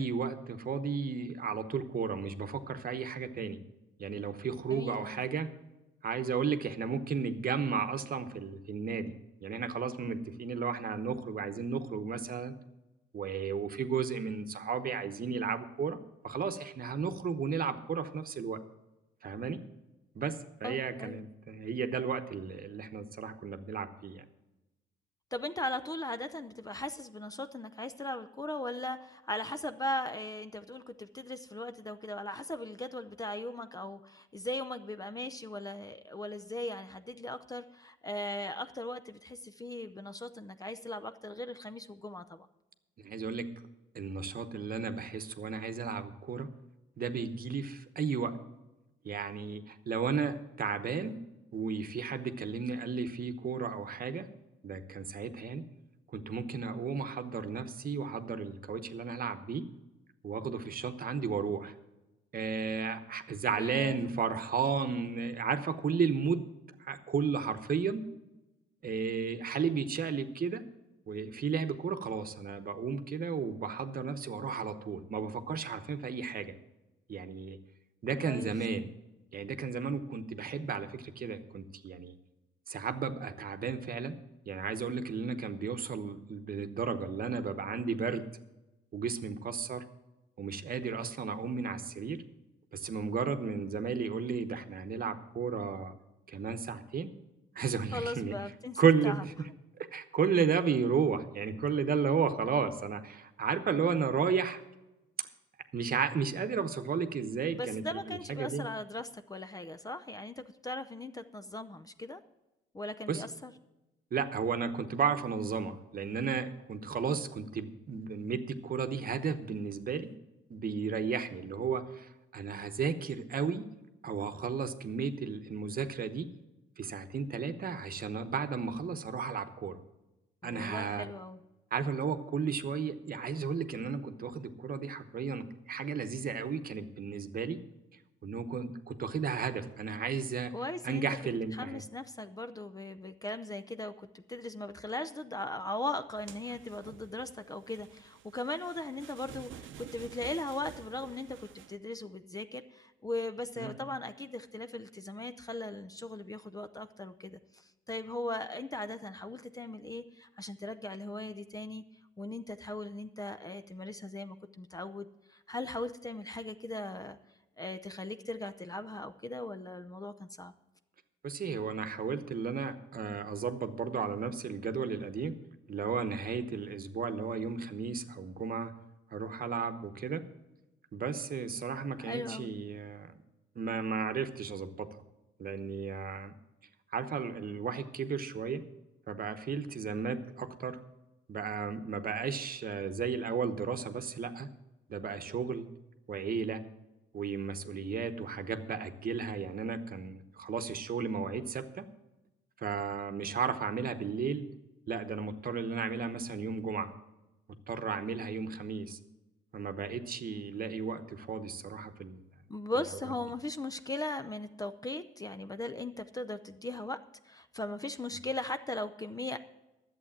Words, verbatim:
أي وقت فاضي على طول كورة، مش بافكّر في أي حاجة تاني، يعني لو في خروجة أو جميل. حاجة عايز أقول لِك إحنا ممكن نتجمّع أصلًا في ال في النادي، يعني إحنا خلاص متفقين اللي هو إحنا هنخرج عايزين نخرج مثلًا و وفي جزء من صحابي عايزين يلعبوا كورة، فخلاص إحنا هنخرج ونلعب كورة في نفس الوقت، فاهماني؟ بس، آه، فهي كويس. كانت هي ده الوقت ال اللي إحنا الصراحة كنا بنلعب فيه يعني. طب أنت على طول عادةً بتبقى حاسس بنشاط إنك عايز تلعب الكورة، والّا على حسب بقى آآ أنت بتقول كنت بتدرس في الوقت ده وكده، وعلى حسب الجدول بتاع يومك أو إزاي يومك بيبقى ماشي، والّا والّا إزاي؟ يعني حدد لي أكتر آآ أكتر وقت بتحس فيه بنشاط إنك عايز تلعب أكتر غير الخميس والجمعة طبعًا. أنا عايز أقول لِك النشاط اللي أنا باحسه وأنا عايز ألعب الكورة، ده بييجي لي في أي وقت. يعني لو أنا تعبان وفي حد كلمني قال لي في كورة أو حاجة، ده كان ساعتها يعني، كنت ممكن أقوم أحضّر نفسي وأحضّر الكاوتش اللي أنا هالعب بيه، وآخده في الشنطة عندي وأروح. آآ ح زعلان، ياه! فرحان، عارفة كل الmood ع كله حرفيًا آآ حالي بيتشقلب كده، وفي لعب كورة خلاص أنا باقوم كده وباحضّر نفسي وأروح على طول، ما بافكّرش حرفيًا في أي حاجة. يعني ده كان كويس. زمان، يعني ده كان زمان وكنت باحب على فكرة كده، كنت يعني ساعات بابقى تعبان فعلًا، يعني عايز أقول لِك اللي أنا كان بيوصل للدرجة اللي أنا بابقى عندي برد وجسمي مكسّر ومش قادر أصلًا أقوم من على السرير، بس بمجرد من زمايلي يقول لي: "ده إحنا هنلعب كورة كمان ساعتين." عايز أقول لِك خلاص إن بقى بتنسى كل التعب. كل ده بيروح، يعني كل ده اللي هو خلاص أنا عارفة اللي هو أنا رايح مش ع مش قادر أوصفها لِك إزاي بس كانت ده ما ال كانش الحاجة بيأثّر دي. على دراستك ولا حاجة، صح؟ يعني أنت كنت بتعرف إن أنت تنظّمها مش كده، والّا كان بُصّي، بيأثّر؟ لأ هو أنا كنت باعرف أنظّمها، لإن أنا كنت خلاص كنت ب مدّي الكورة دي هدف بالنسبة لي بيريحني، اللي هو أنا هاذاكر أوي أو هاخلّص كمية ال المذاكرة دي في ساعتين تلاتة عشان بعد أمّا أخلّص أروح ألعب كورة. أنا والله ه حلو أوي. عارفة اللي هو كل شوية ي عايز أقول لِك إن أنا كنت واخد الكورة دي حرفيًا حاجة لذيذة أوي كانت بالنسبة لي، وإن هو كنت كنت واخدها هدف، أنا عايز كويس إن أنت أنجح في كنت الامتحان. بتحمّس نَفْسك برضه ب بكلام زي كده، وكنت بتدرس، ما بتخلّيهاش ضد ع عوائق إن هي تبقى ضد دراستك أو كده. وكمان واضح إن أنت برضه كنت بتلاقي لها وقت بالرغم إن أنت كنت بتدرس وبتذاكر، وبس إمم. طبعًا أكيد اختلاف الالتزامات خلّى الشغل بياخد وقت أكتر وكده. طيب هو أنت عادةً حاولت تعمل إيه عشان ترجّع الهواية دي تاني، وإن أنت تحاول إن أنت آآ تمارسها زي ما كنت متعوّد؟ هل حاولت تعمل حاجة كده آآ تخلّيك ترجع تلعبها أو كده، والّا الموضوع كان صعب؟ بُصّي، هو أنا حاولت اللي أنا آآ أضبّط برضه على نفس الجدول القديم، اللي هو نهاية الأسبوع اللي هو يوم خميس أو الجمعة أروح ألعب وكده، بس الصراحة ما حلو كانتش أوي. ما ما عرفتش أضبّطها، لإني آه، عارفة ال الواحد كِبِر شوية، فبقى في التزامات أكتر، بقى ما بقاش زي الأول دراسة بس لأ، ده بقى شغل وعيلة ومسؤوليات وحاجات بأجّلها، يعني أنا كان خلاص الشغل مواعيد ثابتة، فمش هاعرف أعملها بالليل، لأ ده أنا مضطر إن أنا أعملها مثلًا يوم جمعة، مضطر أعملها يوم خميس، فما بقيتش لاقي وقت فاضي الصراحة في ال في بُص، الأوقات هو دي. ما فيش مشكلة من التوقيت، يعني ما دام أنت بتقدر تدّيها وقت، فما فيش مشكلة حتى لو كمية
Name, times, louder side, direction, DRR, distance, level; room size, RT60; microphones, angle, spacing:
voice 1, 0.0-3.6 4.0-5.5 6.0-9.1 9.4-12.6 13.1-16.0 16.2-18.6 19.2-19.6 20.1-24.2 43.0-43.5 43.9-46.5 47.0-48.4 49.0-51.2 51.5-54.3 54.6-55.7 56.1-59.7 60.2-61.7 62.3-66.4 66.8-68.1 68.8-70.6 71.1-76.5 77.1-77.6 78.0-78.9 79.3-82.1 82.7-84.2 84.5-88.3 88.9-89.8 90.4-92.2 92.7-95.9 96.3-97.1 97.5-98.4 98.8-99.5 99.8-104.6 105.7-108.6 113.1-113.2 114.1-120.1 120.5-123.7 124.0-126.3 126.8-129.8 130.4-131.1 131.7-137.6 138.2-140.5 140.8-141.8 153.6-153.8 171.2-175.4 175.7-178.7 179.1-180.2 180.9-183.1 183.5-184.9 185.4-186.3 186.9-188.6 189.1-190.8 191.3-194.5 194.9-195.7 196.1-196.6 197.1-201.9 202.6-204.5 204.9-206.9 207.7-209.0 209.5-212.3 218.1-218.2, right 6 dB, 45° right, 9 dB, 1.0 m, -34 dB
voice 2, 4.7-5.2 20.6-21.2 25.3-42.5 63.6-64.0 78.2-78.5 97.9-99.2 107.5-112.2 112.7-113.5 130.4-131.4 140.5-141.1 141.5-161.8 162.2-167.2 167.6-170.5 182.0-182.5 212.5-217.0 217.2-219.4, left 1 dB, 20° left, 11 dB, 0.6 m, -39 dB
sound 1, 146.2-151.8, right 9 dB, 75° right, 0.7 m, -51 dB
11.0 x 8.0 x 7.3 m, 0.98 s
cardioid pair, 90°, 20 cm